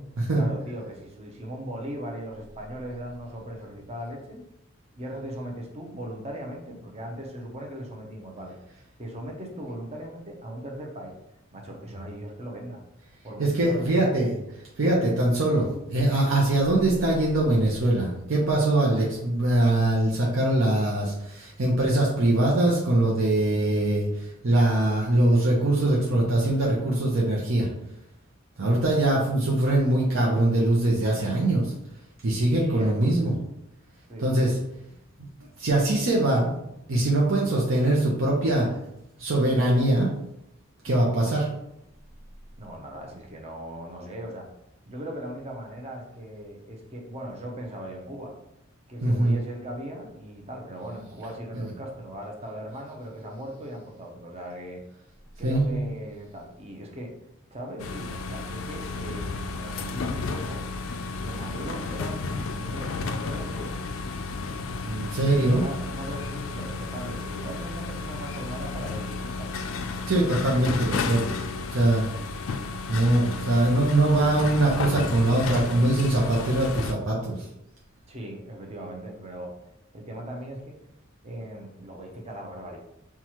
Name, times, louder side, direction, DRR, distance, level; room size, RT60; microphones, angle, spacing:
voice 1, 0.3-4.4 5.0-8.6 9.0-11.2 11.5-12.8 13.2-14.1 28.6-28.9 32.5-33.3 34.1-34.4 40.9-41.1 42.6-44.5 44.8-48.3 48.9-54.8 55.4-57.1 57.5-60.7 61.2-64.1 65.2-69.5 72.2-72.3 78.1-79.5 79.9-80.8 81.2-82.8, right 1 dB, 35° right, 1 dB, 0.7 m, -38 dB
voice 2, 13.4-14.3 14.8-27.7 28.6-31.7 32.2-33.3 34.2-34.6 35.6-36.5 36.9-38.7 39.2-40.1 40.8-41.5 49.0-49.3 51.5-51.7 55.4-55.8 64.9-65.6 70.0-71.4 71.7-72.1 72.9-77.5, right 1 dB, 70° right, -3 dB, 0.7 m, -22 dB
sound 1, 57.8-76.9, left 4 dB, 75° left, 0.4 m, -33 dB
5.7 x 2.4 x 3.0 m, 0.84 s
head